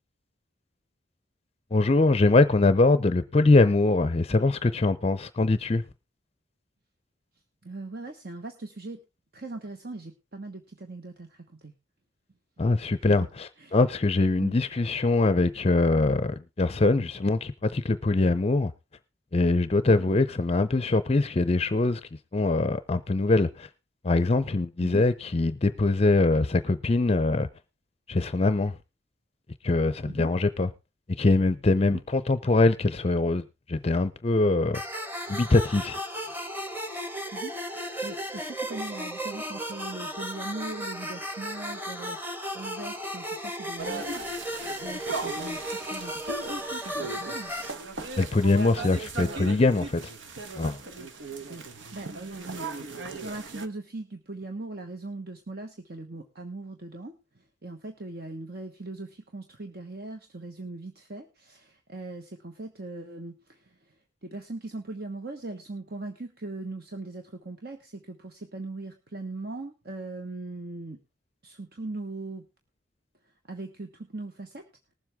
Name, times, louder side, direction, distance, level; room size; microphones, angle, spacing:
voice 1, 1.7-5.8 12.6-18.7 19.3-23.7 24.0-27.5 28.1-28.7 29.6-30.7 31.2-34.8 35.3-36.0 48.2-50.0 50.6-50.8, left 2 dB, 30° left, 0.5 m, -23 dB
voice 2, 7.6-9.0 9.3-11.7 13.0-13.3 13.6-13.8 14.4-14.6 19.8-20.0 24.8-25.0 30.1-30.3 31.8-32.0 37.3-37.5 38.0-42.3 42.5-47.5 51.4-51.7 51.9-71.0 71.4-72.5 73.5-74.7, right 2 dB, 55° right, 1.3 m, -40 dB
sound 1, 34.7-47.7, equal, 10° right, 1.4 m, -35 dB
sound 2, 43.8-53.7, right 3 dB, 75° right, 1.3 m, -38 dB
19.5 x 7.7 x 3.5 m
head